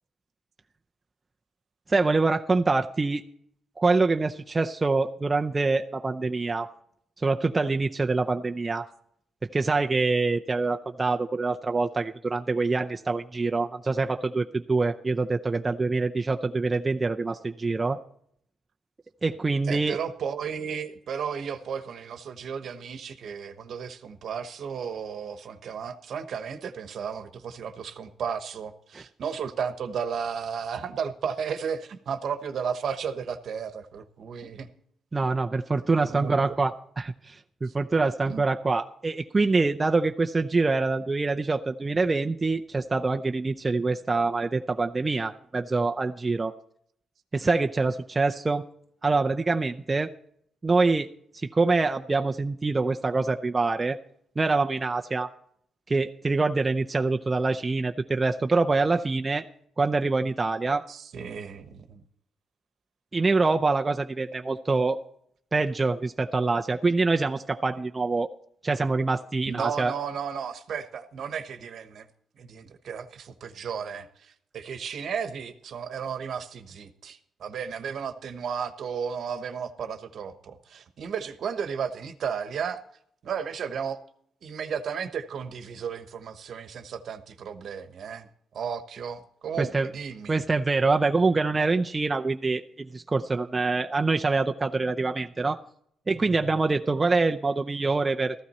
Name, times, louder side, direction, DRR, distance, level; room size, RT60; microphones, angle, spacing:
voice 1, 1.9-3.2 3.8-6.7 7.2-8.9 9.5-18.0 19.2-20.0 28.9-29.0 35.1-46.5 47.3-48.6 49.0-50.1 50.6-51.1 51.3-54.0 54.4-55.3 55.9-59.5 59.8-60.8 63.1-65.0 65.5-68.3 68.6-69.9 89.6-89.9 90.3-95.6 96.1-98.4, right 3 dB, 25° right, 4 dB, 0.6 m, -25 dB
voice 2, 19.7-34.7 36.1-36.6 37.7-37.8 38.2-38.4 60.9-62.0 69.4-72.1 72.4-82.8 83.2-84.0 84.4-88.3 88.5-90.4, right 7 dB, 65° right, 10 dB, 1.1 m, -34 dB
14.5 x 12.5 x 4.2 m, 0.68 s
cardioid pair, 95°, 0 cm